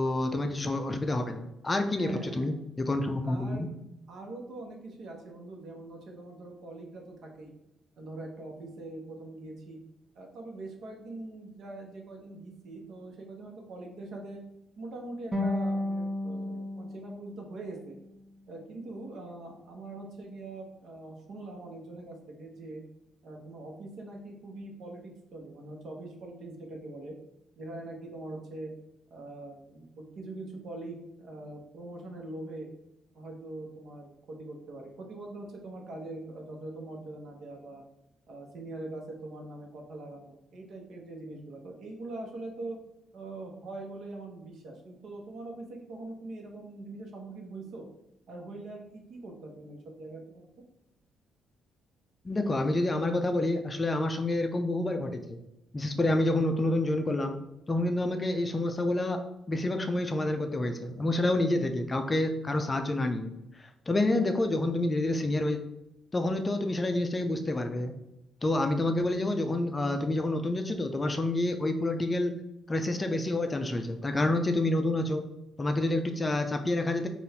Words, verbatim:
তোমার কিছু সময় অসুবিধা হবে না। আর কি নিয়ে ভাবছো তুমি যখন তোমার আর company- আরো তো অনেক কিছুই আছে বন্ধু, যেমন হচ্ছে তোমার ধরো কলিগরা তো থাকেই। ধরো একটা অফিসে প্রথম গিয়েছি, আহ, তবে বেশ কয়েকদিন, যা যে কয়েকদিন গিয়েছি তো সে কয়েকদিন হয়তো কলিগদের সাথে মোটামুটি একটা মানে আহ, চেনা পরিচিত হয়ে গেছে। আহ, কিন্তু আহ, আমার হচ্ছে গিয়া আহ, শুনলাম অনেকজনের কাছ থেকে যে আহ, তোমার অফিসে নাকি খুবই পলিটিক্স চলে, মানে হচ্ছে অফিস পলিটিক্স যেটাকে বলে, যেখানে নাকি তোমার হচ্ছে আহ, কিছু কিছু কলিগ প্রমোশনের লোভে হয়তো তোমার ক্ষতি করতে পারে। ক্ষতি বলতে হচ্ছে তোমার কাজের যথাযথ মর্যাদা না দেওয়া বা সিনিয়রের কাছে তোমার নামে কথা লাগানো, এই টাইপের যে জিনিসগুলো, তো এইগুলো আসলে তো আহ, হয় বলেই আমার বিশ্বাস। তো তোমার অফিসে কি কখনো তুমি এরকম জিনিসের সম্মুখীন হয়েছো? আর হইলে আর কি কি করতে তুমি এইসব জায়গাতে করতে? দেখো, আমি যদি আমার কথা বলি, আসলে আমার সঙ্গে এরকম বহুবার ঘটেছে। বিশেষ করে আমি যখন নতুন নতুন জয়েন করলাম, তখন কিন্তু আমাকে এই সমস্যাগুলা বেশিরভাগ সময় সমাধান করতে হয়েছে, এবং সেটাও নিজে থেকে, কাউকে কারো সাহায্য না নিয়ে। তবে হ্যাঁ, দেখো, যখন তুমি ধীরে ধীরে সিনিয়র হয়ে, তখনই তো তুমি সেটা জিনিসটাকে বুঝতে পারবে। তো আমি তোমাকে বলি, দেখো, যখন আহ, তুমি যখন নতুন যাচ্ছ, তো তোমার সঙ্গে ওই পলিটিক্যাল ক্রাইসিসটা বেশি হওয়ার চান্স রয়েছে। তার কারণ হচ্ছে তুমি নতুন আছো, তোমাকে যদি একটু চা- চাপিয়ে রাখা যেতে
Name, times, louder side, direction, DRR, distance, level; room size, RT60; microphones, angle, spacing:
voice 1, 0.0-3.7 52.2-55.4 55.7-57.4 57.7-65.6 66.1-67.9 68.4-72.4 72.7-75.2 75.6-77.1, left 2 dB, 25° left, 6 dB, 0.5 m, -28 dB
voice 2, 1.9-2.5 3.2-3.7 4.1-7.5 8.0-9.8 10.1-14.4 14.8-18.0 18.5-22.8 23.2-27.1 27.6-28.7 29.1-32.7 33.1-37.8 38.3-42.8 43.1-47.9 48.3-50.5, right 2 dB, 65° right, 1 dB, 1.0 m, -43 dB
sound 1, 15.3-18.4, left 1 dB, 10° right, 1.2 m, -33 dB
3.9 x 2.5 x 4.0 m, 0.87 s
cardioid pair, 90°, 0 cm